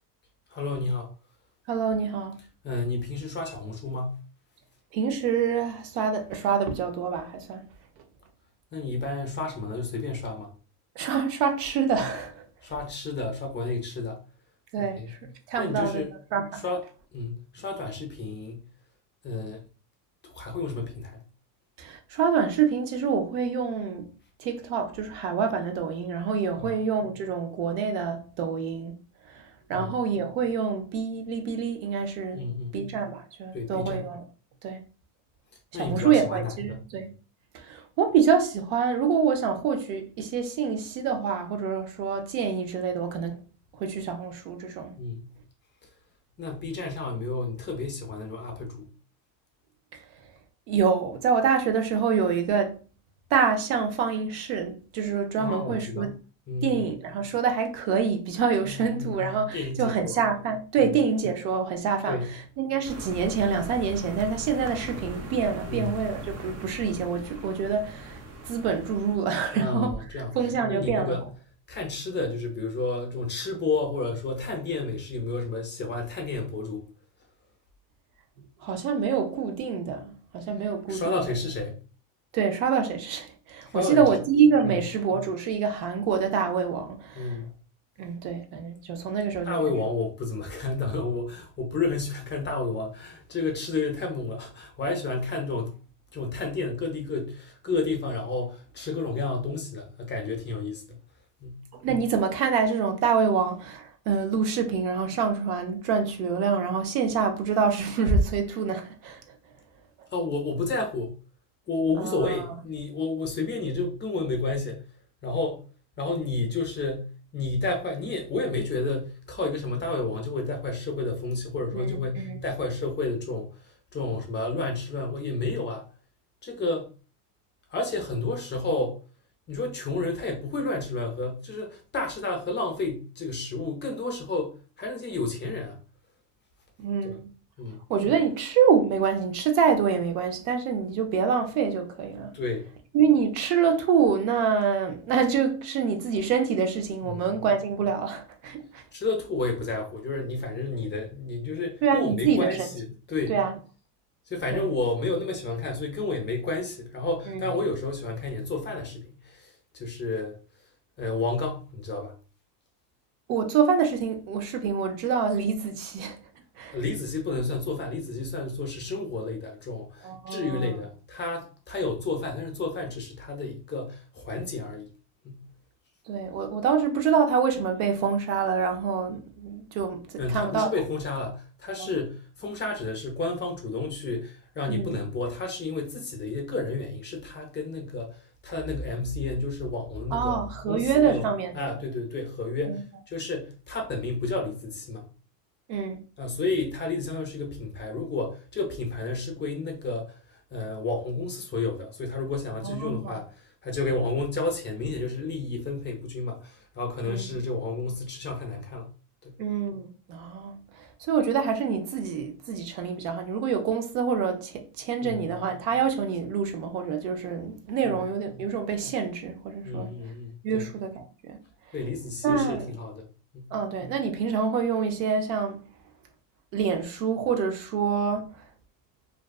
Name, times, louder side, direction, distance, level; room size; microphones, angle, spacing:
voice 1, 0.5-1.1 2.6-4.2 8.7-10.5 12.6-14.2 14.8-15.2 15.6-16.1 16.5-16.8 17.1-18.6 19.2-19.6 20.2-21.2 26.6-26.8 29.7-30.0 32.3-32.9 33.5-34.1 35.7-36.8 45.0-45.3 46.4-48.9 55.4-56.1 56.5-56.9 58.6-60.2 60.8-60.9 62.1-62.3 65.7-65.9 69.5-70.4 70.7-71.2 71.7-76.8 80.9-81.8 83.7-84.1 84.7-84.8 87.1-87.5 89.4-95.8 96.1-101.0 101.4-101.6 110.1-111.1 111.7-114.9 115.2-115.6 116.0-125.9 126.4-126.9 127.7-129.0 129.5-135.8 137.0-137.2 137.6-137.8 142.3-142.7 147.0-147.4 148.9-153.4 154.3-160.4 161.0-162.1 166.7-174.9 175.2-175.4 180.2-190.4 190.7-191.2 191.5-195.1 196.2-208.9 209.2-209.4 215.0-215.3 217.8-218.0 219.6-220.7 221.7-223.1 223.3-223.5, left 3 dB, 25° left, 0.5 m, -31 dB
voice 2, 1.7-2.4 4.9-7.6 11.0-12.4 14.7-15.2 15.5-16.0 16.3-16.6 21.8-24.1 24.4-29.0 29.7-32.4 32.7-34.2 34.6-34.8 35.7-37.1 37.5-43.4 43.8-44.9 50.7-52.8 53.3-56.1 56.6-62.2 62.6-68.2 68.5-69.9 70.3-71.2 78.6-81.2 82.3-87.3 88.0-89.7 101.8-109.2 112.0-112.3 121.7-122.4 136.8-137.3 137.9-142.3 142.9-148.8 151.8-152.7 153.3-153.5 154.5-154.6 157.3-157.4 163.3-166.2 166.6-166.8 170.0-170.8 176.1-180.7 181.8-181.9 184.7-185.0 190.1-191.5 192.7-192.8 195.7-196.0 202.6-203.1 207.1-207.3 209.4-219.9 220.4-221.4 222.2-222.7 223.5-225.6 226.5-228.3, right 6 dB, 75° right, 0.7 m, -26 dB
sound 1, 62.8-69.2, right 1 dB, 35° right, 0.5 m, -40 dB
2.5 x 2.2 x 2.3 m
supercardioid pair, 105°, 48 cm